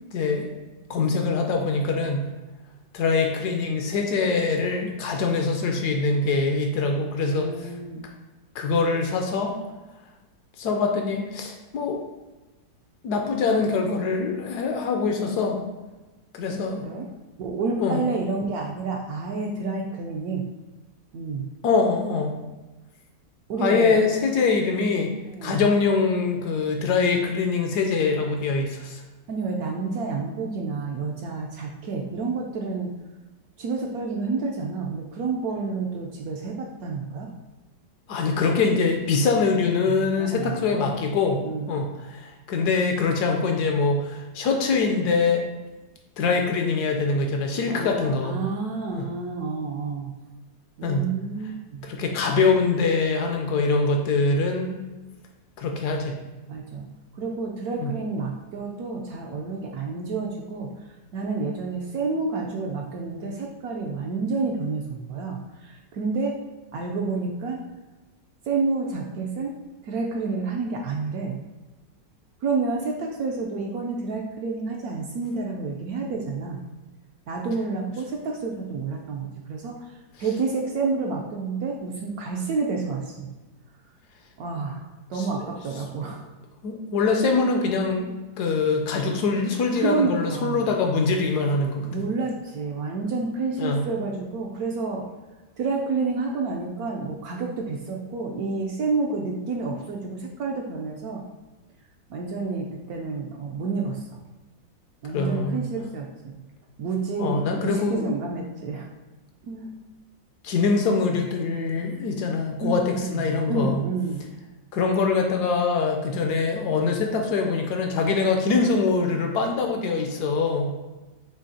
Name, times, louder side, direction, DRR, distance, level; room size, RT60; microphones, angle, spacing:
voice 1, 0.1-0.5 0.9-2.2 2.9-7.7 8.5-9.5 10.6-12.0 13.0-15.6 16.3-16.8 17.8-18.1 21.6-22.3 23.6-25.1 25.4-29.0 38.1-41.4 41.7-45.4 46.2-48.4 48.9-49.1 50.8-51.0 51.8-54.8 55.6-56.1 57.8-57.9 85.1-85.5 86.6-88.1 88.4-92.0 93.6-93.8 105.1-105.7 107.2-108.1 110.4-113.8 114.7-120.7, left 4 dB, 75° left, 3 dB, 1.1 m, -23 dB
voice 2, 7.3-8.1 16.5-17.1 17.4-20.5 21.1-21.5 23.5-24.0 25.3-25.6 29.3-32.9 33.6-37.3 39.9-41.0 41.4-41.8 47.6-50.1 50.8-51.8 56.5-56.9 57.1-66.4 66.7-67.6 68.5-69.5 69.8-71.4 72.4-76.6 77.3-83.3 84.4-84.8 85.1-86.3 89.8-90.7 91.8-95.1 95.6-101.2 102.1-104.0 105.0-106.4 106.8-108.9 109.5-109.8 112.6-114.2, right 4 dB, 70° right, 1 dB, 0.9 m, -29 dB
6.3 x 2.8 x 2.7 m, 1.2 s
omnidirectional pair, 1.9 m